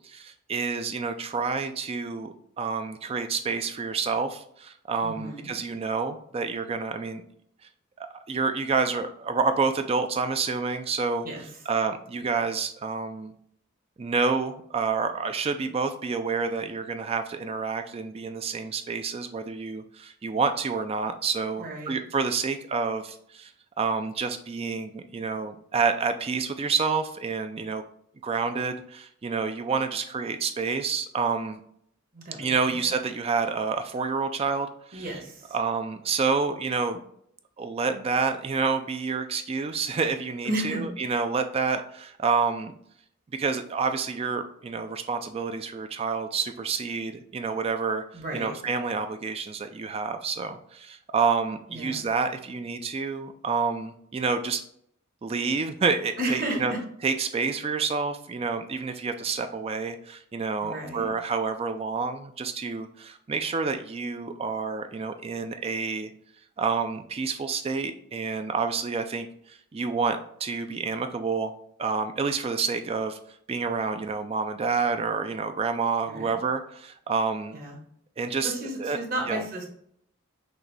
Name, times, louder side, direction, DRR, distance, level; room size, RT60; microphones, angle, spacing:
voice 1, 0.0-7.2 8.0-11.3 11.7-13.3 14.0-23.5 23.8-27.8 28.2-31.6 32.4-35.1 35.5-37.0 37.6-42.7 43.3-54.6 55.2-56.7 57.0-66.1 66.6-71.5 71.8-73.2 73.5-77.6 78.2-78.5 78.8-79.0 79.3-79.4, right 5 dB, 30° right, 8 dB, 0.3 m, -28 dB
voice 2, 5.0-5.5 11.2-11.5 21.6-22.0 32.1-32.8 34.9-35.6 40.4-40.9 48.1-48.5 51.7-52.0 56.2-56.8 60.6-61.1 76.1-76.3 77.5-77.8 78.4-79.7, right 1 dB, 45° right, 1 dB, 1.2 m, -33 dB
5.9 x 2.6 x 3.3 m, 0.66 s
head